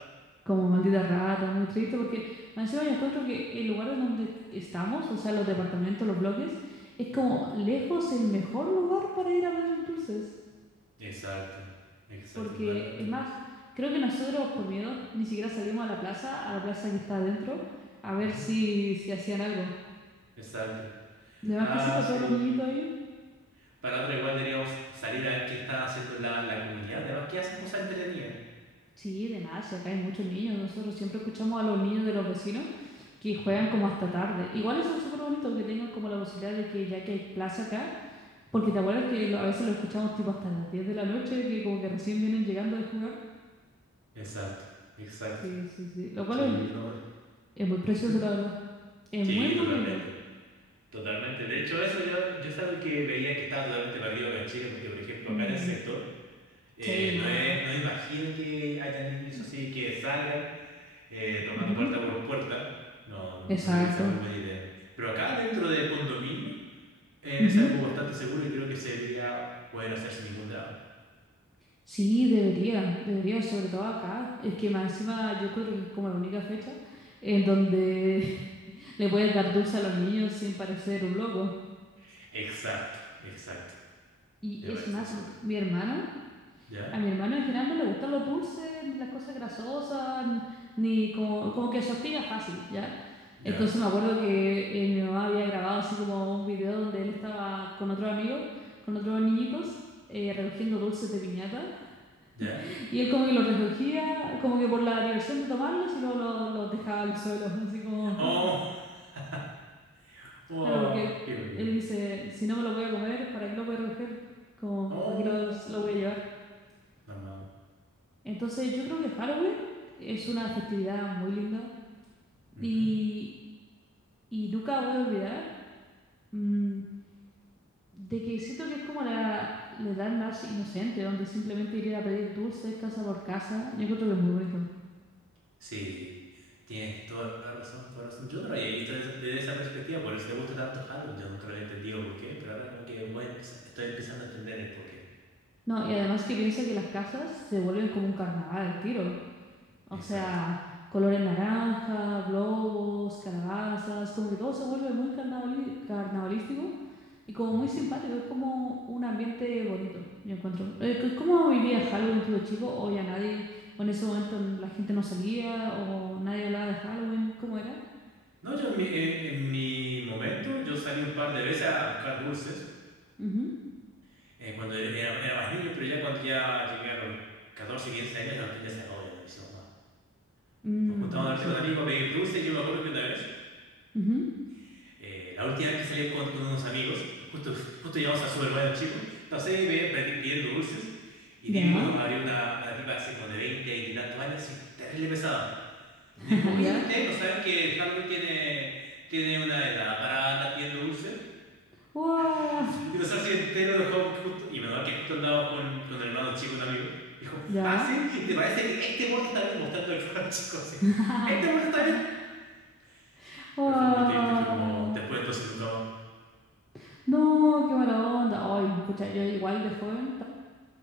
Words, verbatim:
como Malditas Ratas, muy triste, porque encima yo encuentro que el lugar donde estamos, o sea, los departamentos, los bloques, es como lejos el mejor lugar para ir a ver los dulces. Exacto, exacto. Porque, es más, creo que nosotros, por miedo, ni siquiera salimos a la plaza, a la plaza que está adentro, a ver si, si hacían algo. Exacto. ¿De más ah, que se pasó sí. los niñitos ahí? Para otro igual deberíamos salir a ver qué está haciendo la, la comunidad, además que hacen cosas entretenidas. Sí, de más, acá hay muchos niños, nosotros siempre escuchamos a los niños de los vecinos que juegan como hasta tarde. Igual eso es súper bonito que tengan como la posibilidad de que ya que hay plaza acá, porque te acuerdas que a veces lo escuchamos tipo hasta las diez de la noche, que como que recién vienen llegando de jugar. Exacto, exacto. Sí, sí, sí. Lo cual sí, es, no. es muy precioso, la verdad. Es sí, muy totalmente. Bonito. Totalmente. De hecho, eso yo, yo sabía que veía que estaba totalmente perdido en Chile, porque por ejemplo acá en el sector, eh, sí, no, es, no imagino que haya niños así que salgan eh, tomando puerta por puerta. No, exacto. No es buena idea. Pero acá dentro del condominio eh, uh-huh. es algo bastante seguro y creo que se debería poder hacer sin ningún drama. Sí, debería, debería, sobre todo acá. Es que más encima yo creo que es como la única fecha en donde le puedes dar dulce a los niños sin parecer un loco. Exacto, exacto. Y es más, mi hermano, ¿ya? A mi hermano en general no le gustan los dulces, ni las cosas grasosas, ni como, como que se hostiga fácil, ¿ya? ¿ya? Entonces me acuerdo que eh, mi mamá había grabado así como un video donde él estaba con otros amigos, con otros niñitos, eh, recogiendo dulces de piñata. ¿Ya? Y él como que los recogía, como que por la diversión de tomarlos y luego los, los dejaba al suelo, así como... Oh. Oh, claro, porque él dice, si no me lo voy a comer, ¿para qué lo voy a recoger? Como, ¿para qué lo, lo voy a llevar? No, no. Entonces yo creo que Halloween es una festividad muy linda uh-huh. y, y nunca voy a olvidar mmm, de que siento que es como la, la edad más inocente, donde simplemente ir a pedir dulces casa por casa. Yo creo que es muy bonito. Sí. Tienes toda la razón, toda la razón. Yo no lo había visto desde esa perspectiva, por eso te gusta tanto Halloween. Yo nunca lo había entendido por qué, pero ahora como que bueno, estoy empezando a entender el por qué. No, y además que piensa que las casas se vuelven como un carnaval al tiro. O Exacto. sea, colores naranja, globos, calabazas, como que todo se vuelve muy carnaval, carnavalístico y como muy simpático. Es como un ambiente bonito, yo encuentro. ¿Cómo vivía Halloween tú de chico? O ya nadie... ¿O en ese momento la gente no salía o nadie hablaba de Halloween? ¿Cómo era? No, yo en mi, en, en mi momento yo salí un par de veces a buscar dulces uh-huh. eh, cuando era, era más niño, pero ya cuando ya llegué a los catorce, quince años ya se acabó la televisión. Mm, Nos juntábamos a ver con amigos a pedir dulces y yo me acuerdo que una vez uh-huh. eh, la última vez que salí con, con unos amigos, justo, justo llevamos a Super Mario chico, entonces pidiendo dulces. Y yeah. tipo, había una, una tipa así como de veinte y tantos años y terrible pesada. Y dijo, oye, ¿ustedes no saben que Halloween tiene, tiene una edad para andar pidiendo dulce? Wow. Y nosotros así entero dejó justo, y me acuerdo que justo andaba con, con el hermano chico, un amigo. Dijo, yeah. ah, sí, ¿te parece que este mono está bien mostrando el hermano chico así? ¿Este mono está bien? Wow. Como, después entonces no. No, qué mala onda. Ay, escucha, yo igual de joven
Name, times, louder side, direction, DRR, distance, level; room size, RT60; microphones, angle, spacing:
voice 1, 0.5-6.8 7.1-10.2 12.4-13.3 13.8-17.6 18.0-19.7 21.4-22.9 29.0-37.9 38.5-43.2 45.4-46.6 47.6-48.5 49.1-50.0 55.3-55.8 56.8-57.6 59.3-59.4 61.6-61.9 63.5-64.1 67.4-67.7 71.9-78.4 78.7-81.5 84.4-86.0 86.9-92.9 93.4-98.4 98.9-99.7 100.1-101.8 102.4-108.5 110.6-111.1 111.5-114.2 114.6-116.2 118.2-121.7 122.6-123.3 124.3-125.5 126.3-126.8 127.9-134.7 145.7-149.2 149.9-150.6 150.9-156.7 157.3-163.4 163.8-167.8 173.2-173.5 180.6-181.6 183.9-184.3 191.5-191.9 196.2-196.9 201.9-202.8 207.5-207.9 210.8-211.4 211.9-212.0 213.2-215.2 216.7-220.2, equal, ahead, -6 dB, 1.1 m, -30 dB
voice 2, 11.0-11.7 12.1-12.9 18.2-18.4 20.4-20.9 21.6-22.4 23.8-28.3 33.6-33.7 44.1-44.5 45.0-45.3 46.4-46.9 48.0-48.2 49.3-49.9 50.9-56.0 56.8-62.7 63.1-64.6 65.0-66.5 67.2-69.4 69.7-70.7 82.0-83.6 84.6-85.2 86.7-86.9 93.4-93.7 102.4-102.6 108.2-108.6 108.8-109.4 110.1-111.7 114.9-115.6 117.1-117.4 122.6-122.9 135.6-136.1 136.7-145.0 149.9-150.3 168.4-172.6 174.4-177.1 177.6-179.6 181.1-183.2 184.8-195.4 196.2-198.7 199.1-201.1 202.4-206.9 207.2-210.8 211.3-212.0 213.8-215.8, right 1 dB, 60° right, -4 dB, 2.8 m, -32 dB
12.5 x 5.4 x 6.4 m, 1.4 s
head